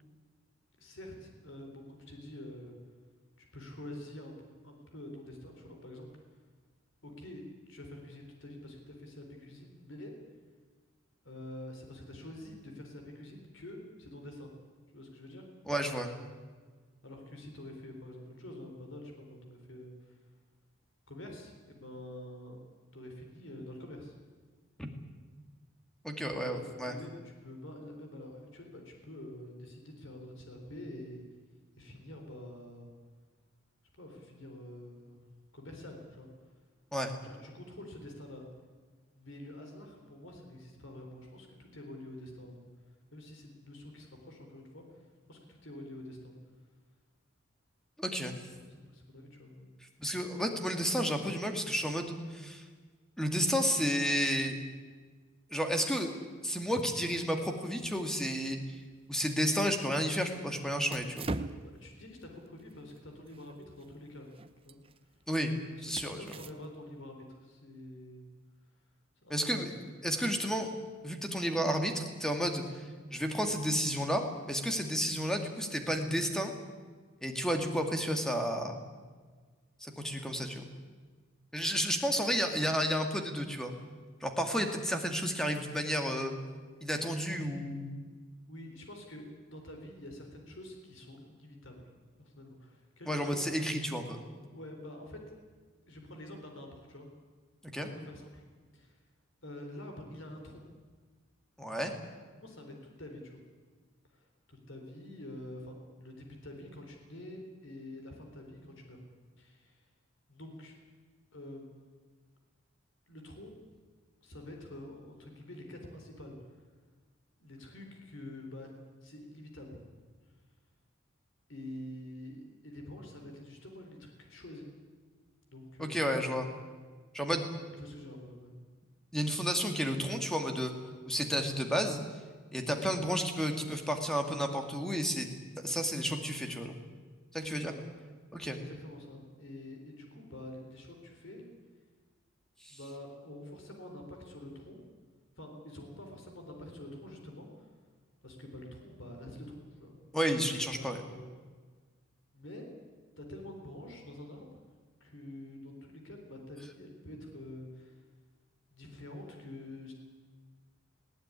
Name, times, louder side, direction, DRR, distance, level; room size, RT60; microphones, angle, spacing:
voice 1, 0.8-2.8 3.4-6.1 7.0-10.1 11.2-14.5 14.9-15.5 17.0-20.2 21.1-22.6 22.9-24.1 26.2-31.2 31.8-32.9 34.0-35.2 35.5-36.3 37.2-38.5 39.1-42.7 43.1-46.3 48.7-49.8 50.4-50.6 61.6-64.3 64.6-64.8 65.8-68.3 69.2-69.9 82.1-82.3 87.3-87.5 88.5-91.8 92.2-93.4 94.5-95.2 95.9-97.1 97.7-98.4 98.7-99.0 99.4-100.6 102.4-103.4 104.1-109.0 109.4-109.9 110.3-110.8 111.3-111.9 113.1-113.5 114.2-116.4 117.4-118.7 119.0-119.8 121.5-124.7 125.5-126.8 127.8-128.6 132.7-132.9 137.4-137.8 138.4-141.5 142.7-144.8 145.4-147.7 148.2-150.0 150.7-151.2 152.3-152.7 153.2-154.5 155.0-158.0 158.7-159.9, left 1 dB, 65° left, 3 dB, 3.9 m, -47 dB
voice 2, 15.7-16.1 24.8-24.9 26.0-27.0 36.9-37.1 48.0-48.4 50.0-52.6 53.2-54.6 55.5-56.1 56.4-58.8 59.1-61.3 65.3-65.5 65.8-66.2 69.3-69.7 70.0-70.7 71.0-72.6 73.1-76.5 77.2-78.8 79.8-80.7 81.5-83.7 84.2-86.3 86.8-87.9 93.1-94.2 97.7-97.9 101.6-101.9 125.8-126.5 127.1-127.5 129.1-130.7 131.1-132.0 132.5-135.3 135.6-136.8 137.3-137.7 138.3-138.6 142.6-142.8 150.1-151.0, equal, 5° left, 4 dB, 2.3 m, -32 dB
sound 1, 57.8-67.0, right 2 dB, 25° right, 0.8 m, -45 dB
19.5 x 17.5 x 9.9 m, 1.5 s
head